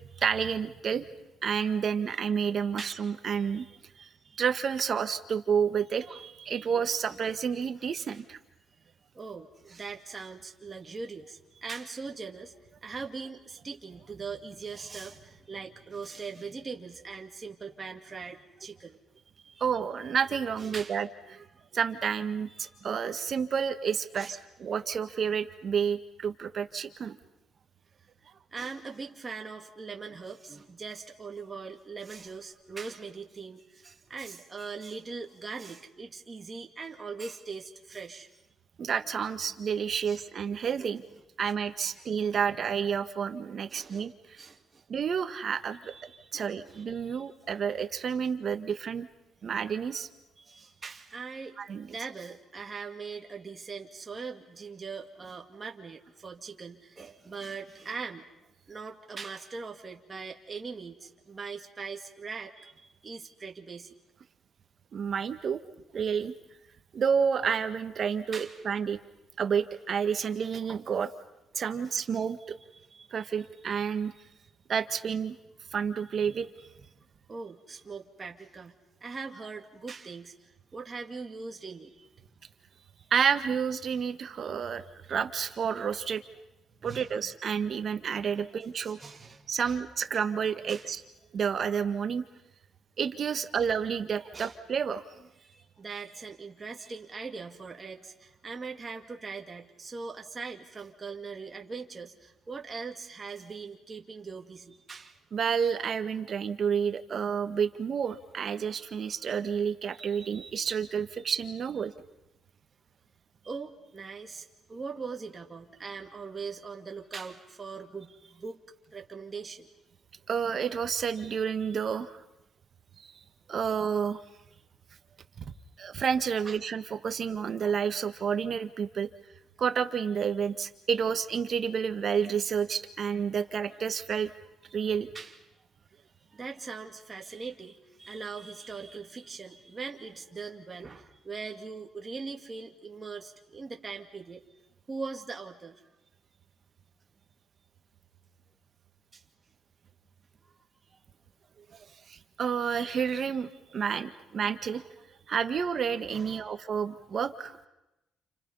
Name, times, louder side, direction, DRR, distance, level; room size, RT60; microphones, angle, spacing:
voice 1, 0.2-1.0 1.4-3.6 4.4-8.4 19.6-21.4 21.7-27.1 38.8-41.0 41.4-44.4 44.9-45.9 46.3-49.1 49.4-50.1 51.6-51.9 64.9-65.6 65.9-66.3 66.9-69.0 69.4-71.1 71.5-72.6 73.1-74.1 74.7-75.3 75.7-76.5 83.1-84.8 85.1-86.2 86.8-89.0 89.5-91.0 91.3-92.2 93.0-95.0 105.3-111.9 120.3-122.2 123.0-123.1 123.5-124.2 125.4-125.5 125.8-129.1 129.6-134.3 134.7-135.1 151.7-154.8 155.3-157.7, right 7 dB, 55° right, 8 dB, 1.7 m, -30 dB
voice 2, 2.8-3.1 7.1-7.2 8.1-8.2 9.1-12.5 12.8-19.0 20.6-21.0 21.5-21.6 22.5-22.8 24.1-24.4 28.5-38.3 40.0-40.2 41.9-42.1 43.7-44.1 44.4-44.8 45.8-47.2 50.4-58.2 58.7-63.9 68.3-68.6 72.9-73.2 76.3-76.4 77.3-78.7 79.0-82.1 86.8-87.1 88.6-89.8 90.7-90.9 94.3-94.6 95.4-105.2 113.5-118.6 118.9-119.7 126.4-126.6 135.1-135.4 136.3-144.4 144.9-145.8 149.1-149.2 156.1-156.5, right 4 dB, 30° right, 2 dB, 2.7 m, -41 dB
30.0 x 29.0 x 5.7 m, 0.93 s
cardioid pair, 90°, 0 cm